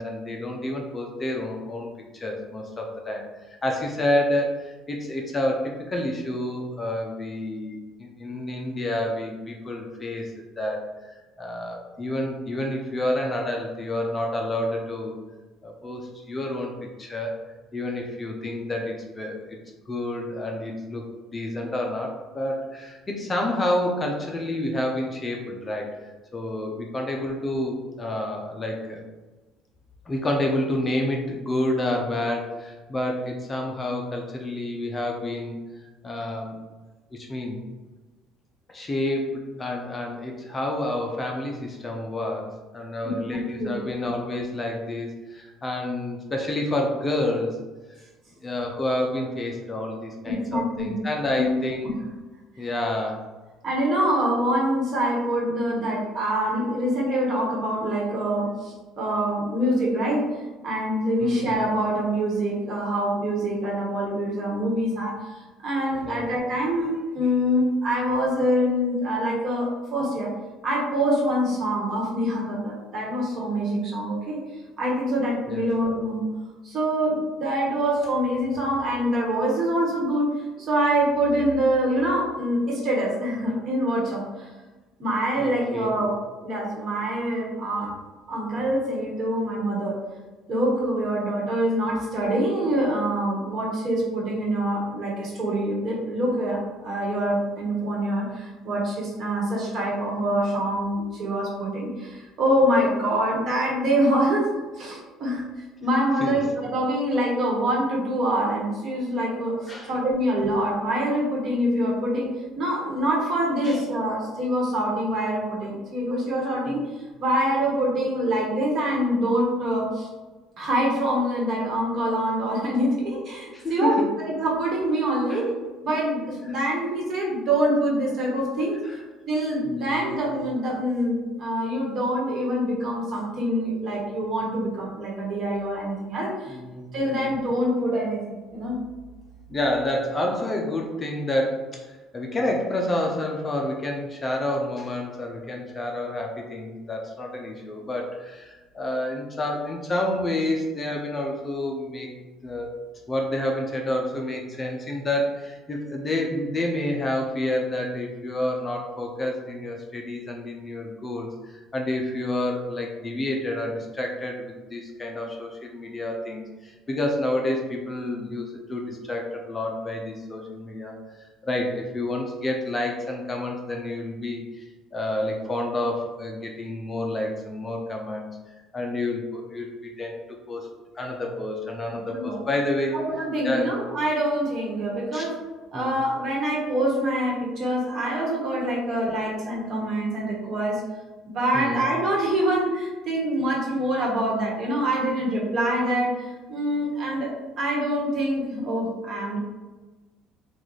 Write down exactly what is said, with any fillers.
and they don't even post their own, own pictures most of the time. As you said, uh, it's it's our typical issue. Uh, we in, in India, we people face that uh, even even if you are an adult, you are not allowed to uh, post your own picture, even if you think that it's be- it's good and it's look decent or not. But it's somehow culturally we have been shaped, right? So we can't able to uh, like we can't able to name it good or bad, but it's somehow culturally we have been um, which mean shaped, and, and it's how our family system works, and our relatives have Exactly. been always like this. And especially for girls uh, who have been faced all these kinds of things, Exactly. and I And think yeah. and you know, uh, once I put the that uh, re- recently we talk about like uh, uh, music, right? And we share Hmm. about uh, music, uh, how music and the Bollywood uh, movies are. And at Yes. that time, um, I was in uh, like a first year. I post one song of Neha Kakkar. That was so amazing song. Okay, I think so that Yes. below. Um, so that was so amazing song, and the voice is also good. So I put in the you know mm, status in WhatsApp. My like Okay. uh, yes, my uh, uncle said to my mother, "Look, your daughter is not studying. Uh, what she is putting in your like a story. Th- Look, uh, uh, your in phone, your what she's uh, such type of a song she was putting." Oh my God, that day was. My mother is talking like a one to two hour, and she's like uh, shouted me a lot. Why are you putting? If you are putting, no, not for this. Uh, she was shouting, "Why are you putting?" She was she was shouting, "Why are you putting like this?" And don't uh, hide from the- that uncle aunt or anything. She was like supporting me only, but then she said, "Don't put this type of things." Till then, the, the mm, uh, you don't even become something like you want to become, like a D I or anything else. Till then, Mm. don't put anything. You know. Yeah, that's also a good thing that we can express ourselves, or we can share our moments, or we can share our happy things. That's not an issue. But uh, in some in some ways, they have been also make the, what they have been said also makes sense, in that if they they may have fear that if you are not focused in your studies and in your goals, and if you are like deviated or distracted with this kind of social media things, because nowadays people use it to distract a lot by this social media, right? If you once get likes and comments, then you will be uh, like fond of uh, getting more likes and more comments, and you will po- you will be tend to post another post and another post, No, by the way. I don't think, you Yeah. know, I don't think uh, because uh, Mhm. when I post my pictures, I also got like uh, likes and comments and requests, but I Hmm. don't even think much more about that. You know, I didn't reply that, mm, and I don't think, oh, I am.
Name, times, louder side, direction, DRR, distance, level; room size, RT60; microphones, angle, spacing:
voice 1, 0.0-15.2 15.6-16.7 17.0-17.3 17.7-19.6 19.9-26.0 26.3-29.0 30.1-35.6 36.0-36.6 37.1-37.6 38.7-47.6 47.9-48.0 48.4-51.9 52.6-53.3 61.2-61.5 66.0-66.3 75.5-75.6 85.4-85.9 106.2-106.4 109.7-109.9 113.6-113.8 116.7-116.8 123.5-124.1 125.3-125.4 126.5-126.6 128.8-129.0 129.6-130.2 136.5-137.3 139.5-152.1 152.4-152.7 153.1-170.9 171.4-178.3 178.7-180.2 180.5-180.7 180.9-183.0 183.4-183.8 185.1-185.2 185.7-185.9 191.5-191.8, left 1 dB, 20° left, 1 dB, 0.5 m, -29 dB
voice 2, 43.0-43.8 50.3-51.0 51.3-51.6 51.8-51.9 53.6-60.3 60.6-70.3 70.6-74.4 74.8-76.3 76.6-84.5 85.0-86.1 86.4-87.9 88.3-90.0 90.5-105.4 105.8-116.8 117.2-120.1 120.6-125.5 125.8-128.8 129.3-136.6 136.9-138.8 182.1-182.4 182.9-185.4 185.7-190.8 191.2-197.3 197.6-199.4, right 1 dB, 45° right, -3 dB, 1.2 m, -25 dB
3.9 x 2.3 x 3.1 m, 1.2 s
cardioid pair, 125°, 0 cm